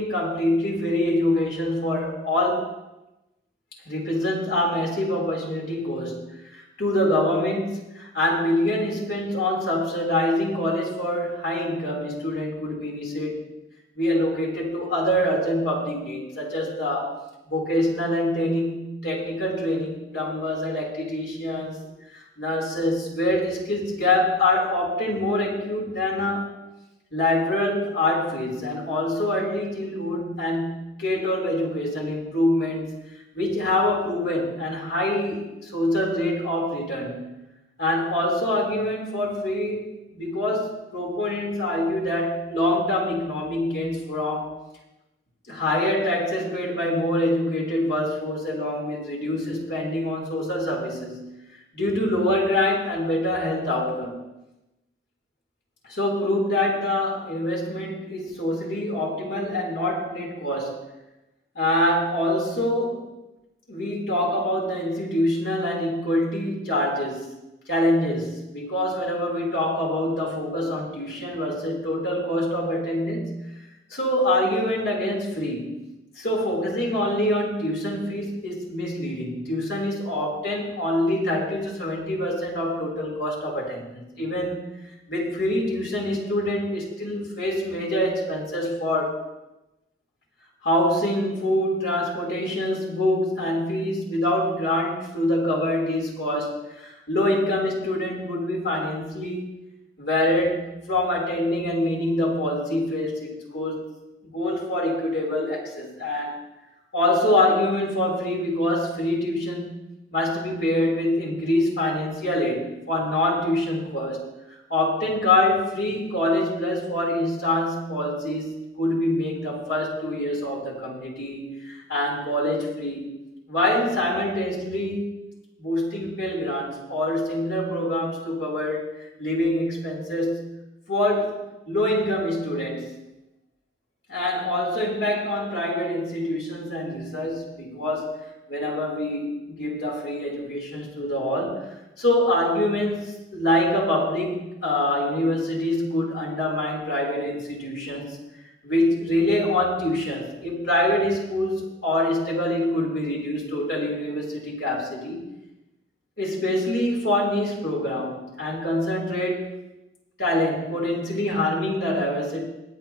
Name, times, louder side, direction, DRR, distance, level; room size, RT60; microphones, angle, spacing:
voice 1, 0.0-2.7 3.9-13.4 14.0-17.2 17.4-21.8 22.1-26.5 27.1-32.9 33.3-37.4 37.8-44.5 45.5-51.3 51.7-54.3 55.9-60.8 61.5-63.1 63.7-67.4 67.7-73.4 73.9-84.7 85.1-89.2 90.6-99.5 100.0-103.8 104.2-106.4 106.9-109.7 110.1-114.3 114.7-123.1 123.5-125.2 125.6-130.5 130.9-132.9 134.1-141.7 142.0-148.2 148.6-155.2 156.2-159.5 160.2-162.4, left 1 dB, 75° left, -3 dB, 3.8 m, -25 dB
22.5 x 8.3 x 3.0 m, 0.96 s
head